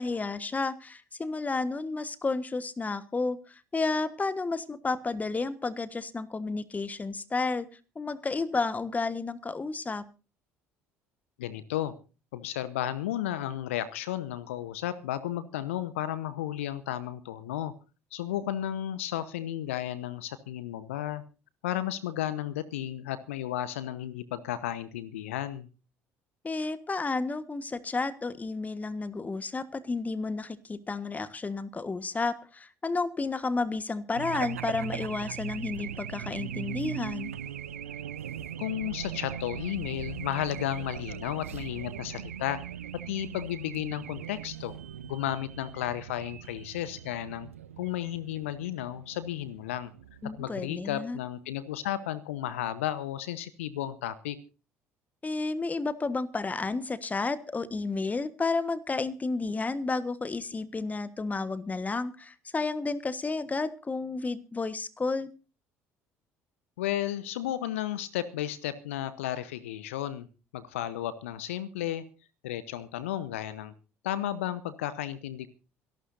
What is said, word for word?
nahiya siya. Simula nun mas conscious na ako. Kaya paano mas mapapadali ang pag-adjust ng communication style kung magkaiba ang ugali ng kausap? Ganito, obserbahan muna ang reaksyon ng kausap bago magtanong para mahuli ang tamang tono. Subukan ng softening gaya ng sa tingin mo ba para mas maganang dating at maiwasan ng hindi pagkakaintindihan. Eh, paano kung sa chat o email lang nag-uusap at hindi mo nakikita ang reaksyon ng kausap? Anong pinakamabisang paraan para maiwasan ang hindi pagkakaintindihan? Kung sa chat o email, mahalaga ang malinaw at maingat na salita, pati pagbibigay ng konteksto. Gumamit ng clarifying phrases gaya ng kung may hindi malinaw, sabihin mo lang. At Hmm, pwede mag-recap nga. ng pinag-usapan kung mahaba o sensitibo ang topic. Eh, may iba pa bang paraan sa chat o email para magkaintindihan bago ko isipin na tumawag na lang? Sayang din kasi agad kung with voice call. Well, subukan ng step-by-step na clarification. Mag-follow up ng simple, diretsong tanong gaya ng tama ba ang pagkakaintindi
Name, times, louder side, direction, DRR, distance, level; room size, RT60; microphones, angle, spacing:
voice 1, 0.0-7.7 7.9-10.0 26.4-37.3 50.2-51.2 55.2-65.3, left 3 dB, 20° left, 16 dB, 1.3 m, -31 dB
voice 2, 11.4-11.9 12.3-17.7 18.1-21.2 21.6-25.7 38.6-42.6 43.1-44.8 45.1-47.5 47.8-49.9 50.2-54.4 66.8-70.3 70.5-72.0 72.4-73.7 74.0-75.5, left 12 dB, 75° left, 16 dB, 1.0 m, -33 dB
Race car auto racing / Alarm, 34.1-51.1, right 9 dB, 80° right, 0.7 m, -40 dB
27.0 x 12.0 x 2.6 m, 0.33 s
figure-of-eight pair, 55°, 7 cm